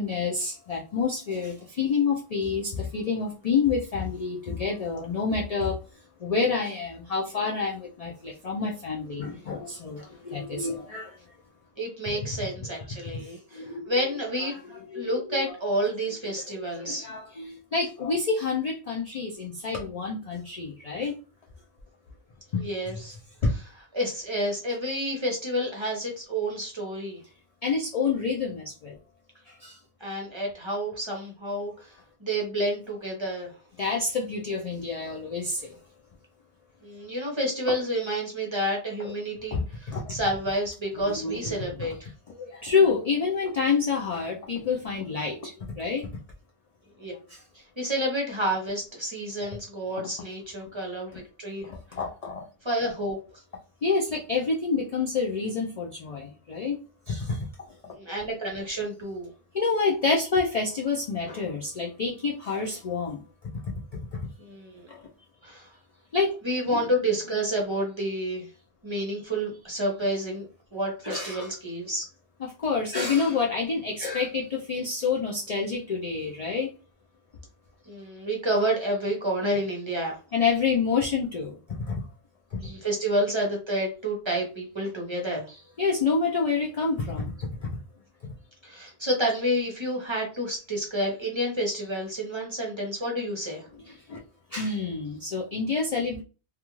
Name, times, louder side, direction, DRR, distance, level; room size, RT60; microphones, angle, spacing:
voice 1, 0.0-5.8 6.2-11.2 12.1-12.2 12.6-14.0 14.4-14.5 14.9-15.6 16.2-21.1 22.5-22.6 23.4-23.5 27.6-29.0 29.5-29.8 33.8-35.8 39.5-40.1 41.0-41.9 42.3-46.1 47.3-47.4 51.7-52.4 53.8-56.8 57.1-57.4 59.5-63.2 63.7-64.2 64.9-65.0 66.1-66.4 66.7-66.8 71.0-71.5 72.4-76.7 80.3-82.0 82.5-82.6 85.8-87.7 93.8-94.2 94.5-96.2, left 4 dB, 60° left, -2 dB, 0.4 m, -28 dB
voice 2, 11.8-14.5 14.9-17.1 22.6-23.2 23.9-27.2 30.0-31.9 32.2-33.5 36.8-42.1 47.0-47.1 47.8-51.7 52.6-53.2 57.9-59.3 64.4-64.9 65.4-65.7 66.4-68.5 68.8-70.4 70.7-72.0 77.9-80.2 82.6-85.6 88.6-93.7 94.7-94.8, right 1 dB, 30° right, -1 dB, 0.6 m, -29 dB
2.4 x 2.3 x 3.0 m, 0.34 s
omnidirectional pair, 1.2 m